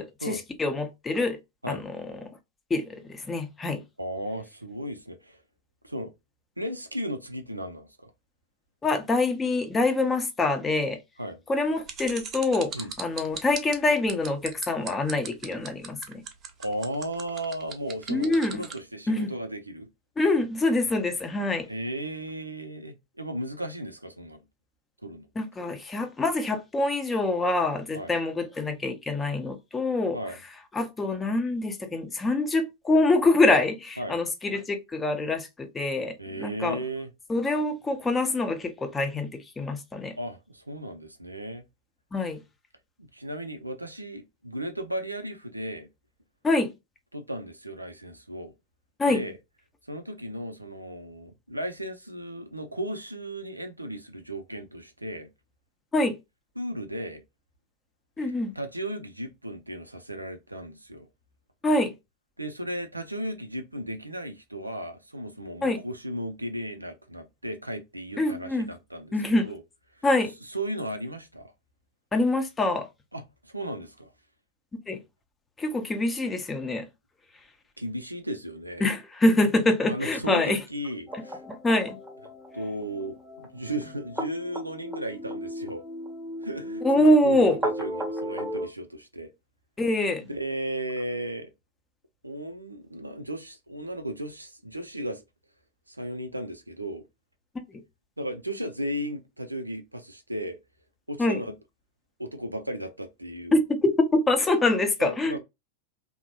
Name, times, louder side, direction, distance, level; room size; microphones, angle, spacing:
voice 1, 0.0-1.4 1.7-2.3 2.7-3.8 8.8-11.0 11.5-12.7 13.0-16.2 18.1-18.6 19.1-19.3 20.2-21.7 25.4-30.2 30.7-36.8 37.3-40.2 42.1-42.4 46.4-46.7 49.0-49.2 55.9-56.2 58.2-58.5 61.6-61.9 65.6-65.8 68.2-68.7 69.1-69.5 70.0-70.3 72.1-72.9 74.9-75.0 75.6-76.9 78.8-80.6 81.5-82.0 86.8-87.6 89.8-90.2 97.7-97.8 101.2-101.4 103.5-105.4, left 2 dB, 15° left, 0.5 m, -25 dB
voice 2, 4.0-5.4 5.8-6.1 6.6-8.1 11.2-11.4 12.7-12.9 16.6-19.9 21.7-24.4 25.0-25.3 27.9-28.1 30.1-30.4 34.0-34.2 36.2-37.1 40.1-41.6 43.0-45.9 47.1-48.5 49.1-49.4 49.9-55.3 56.6-57.2 58.2-61.1 62.4-69.1 69.4-69.6 70.4-71.5 73.1-74.1 77.8-78.9 79.9-81.4 82.5-85.8 86.4-89.3 90.3-91.5 92.2-95.2 95.9-97.0 98.2-100.6 101.1-101.5 102.2-103.6 105.0-105.4, right 1 dB, 85° right, 0.4 m, -35 dB
sound 1, 11.9-18.8, right 7 dB, 30° right, 0.5 m, -38 dB
sound 2, 81.1-88.7, equal, 5° right, 0.9 m, -36 dB
2.8 x 2.0 x 2.7 m
figure-of-eight pair, 90°, 0 cm